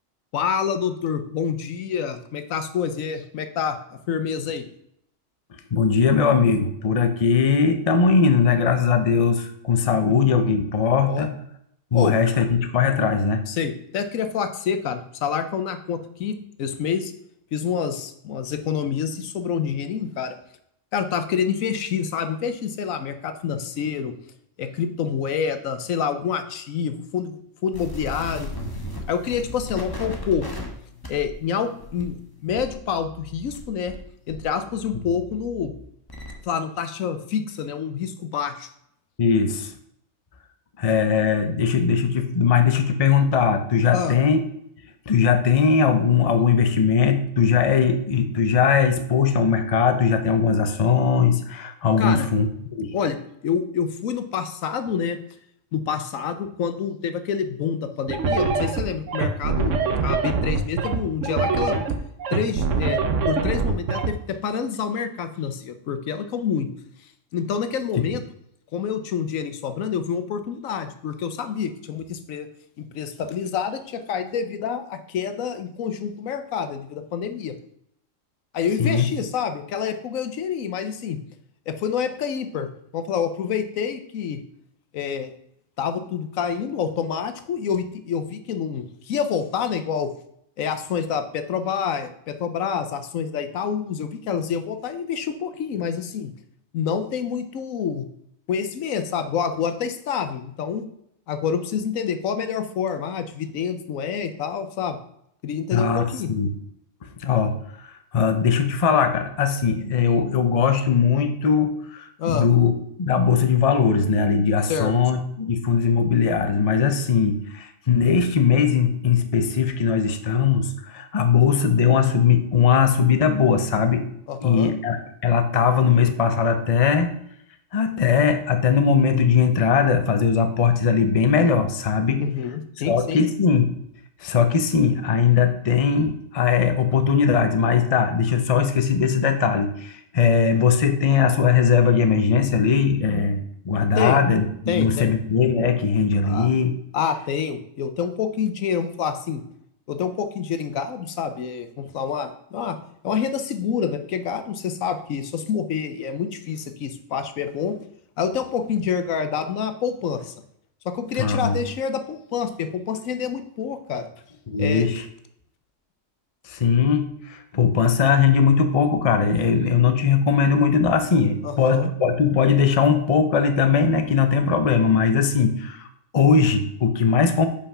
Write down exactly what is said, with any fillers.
Fala, doutor. Bom dia. Como é que tá as coisas? E aí, como é que tá a firmeza aí? Bom dia, meu amigo. Por aqui estamos indo, né? Graças a Deus, com saúde é o que importa. Ó. O Ô, resto a gente corre atrás, né? sei. Até queria falar com você, cara. O salário caiu na conta aqui esse mês. Fiz umas, umas economias e sobrou um dinheirinho, cara. Cara, eu tava querendo investir, sabe? Investir, sei lá, mercado financeiro, é, criptomoeda, sei lá, algum ativo, fundo, fundo imobiliário. Aí eu queria, tipo assim, alocar um pouco é, em, al- em médio para alto risco, né? Entre aspas, e um pouco no, sei lá, no taxa fixa, né? Um risco baixo. Isso. É, deixa, deixa eu te, mas deixa eu te perguntar, tu já Ah, tem, tu já tem algum, algum investimento? Tu já é, tu já é exposto ao mercado? Tu já tem algumas ações, alguns cara, fundos? olha, eu, eu fui no passado, né? No passado, quando teve aquele boom da pandemia, não sei se você lembra que o mercado, a B três mesmo, teve um dia lá que ela, três, é, por três momentos, ela teve que até paralisar o mercado financeiro, porque ela caiu muito. Então, naquele momento, como eu tinha um dinheiro sobrando, eu vi uma oportunidade, porque eu sabia que tinha muita empre- empresa estabilizada que tinha caído devido à à queda em conjunto do mercado, devido à pandemia. Aí eu investi, Sim. sabe? Aquela época eu ganhei um dinheirinho, mas assim, é, foi numa época ímpar. Vamos falar, eu aproveitei que é, tava tudo caindo automático e eu, vi- eu vi que não que ia voltar, né? Igual é, ações da Petrobras, Petrobras, ações da Itaúsa, eu vi que elas iam voltar e investi um pouquinho, mas assim, não tem muito conhecimento, sabe? Igual agora tá estável. Então, agora eu preciso entender qual a melhor forma, ah, dividendos, não é e tal, sabe? Queria entender um Ah, pouquinho. sim. Ó, ah, deixa eu te falar, cara. Assim, eu, eu gosto muito Ah, do, da Bolsa de Valores, né? Além de certo. ações e fundos imobiliários. Mas, assim, neste mês em, em específico que nós estamos, a Bolsa deu uma, subi, uma subida boa, sabe? E Aham. ela estava no mês passado até, até, até no momento de entrada, fazer os aportes ali bem melhor, sabe? Uhum. Sim, Só que sim. sim, só que sim, ainda tem é, oportunidades, mas tá, deixa eu só esquecer desse detalhe. É, você tem a sua reserva de emergência ali é, Tem, guardada no tem, tem. C D B, né, que rende Ah, ali. ah, tenho. Eu tenho um pouquinho de dinheiro, vamos falar assim. Eu tenho um pouquinho de dinheiro em gado, sabe? É, vamos falar uma, uma- é uma renda segura, né? Porque gado, você sabe que só se morrer é muito difícil aqui, se o pasto é bom. Aí eu tenho um pouquinho de dinheiro guardado na poupança. Só que eu queria tirar desse Ah, dinheiro da poupança, porque a poupança rende muito pouco, cara. É, vixe. Sim, poupança rende muito pouco, cara. Eu, eu não te recomendo muito, não. Assim, pode, aham, pode, tu pode deixar um pouco ali também, né? Que não tem problema. Mas, assim, hoje, o que mais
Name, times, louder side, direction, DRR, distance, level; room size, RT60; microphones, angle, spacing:
voice 1, 0.3-3.8 4.1-4.6 10.1-10.3 11.0-11.3 11.9-12.2 13.5-17.1 17.5-20.4 20.9-24.1 24.6-28.5 29.1-30.5 31.1-33.9 34.3-35.7 36.4-38.7 43.9-44.2 52.0-52.3 52.9-53.2 53.4-55.2 55.7-61.8 62.3-63.0 63.3-66.7 67.3-68.2 68.7-72.5 72.8-77.5 78.5-81.2 81.7-84.4 84.9-85.3 85.8-90.1 90.6-96.3 96.7-98.0 98.5-100.9 101.3-105.0 105.4-106.3 112.2-112.5 114.7-114.9 124.3-124.7 132.2-133.2 143.9-144.2 144.7-145.2 146.2-146.5 146.9-149.4 149.9-152.8 153.0-157.8 158.2-160.3 160.8-164.1 164.6-164.9 171.4-171.9, left 7 dB, 85° left, 9 dB, 1.2 m, -27 dB
voice 2, 5.7-11.3 11.9-13.4 39.2-39.7 40.8-44.4 45.1-52.9 78.8-79.1 105.7-106.5 107.2-107.6 107.8-112.7 113.0-124.0 124.4-127.1 127.7-132.2 132.8-133.7 134.2-143.4 143.6-146.7 161.2-161.6 164.5-165.0 166.4-175.9 176.1-177.5, left 6 dB, 35° left, 7 dB, 0.6 m, -19 dB
sound 1, 27.7-34.0 34.3-36.3, left 1 dB, 20° left, 1.1 m, -36 dB
sound 2, 58.1-64.1, right 4 dB, 70° right, 1.1 m, -23 dB
5.7 x 5.1 x 5.5 m, 0.72 s
omnidirectional pair, 1.4 m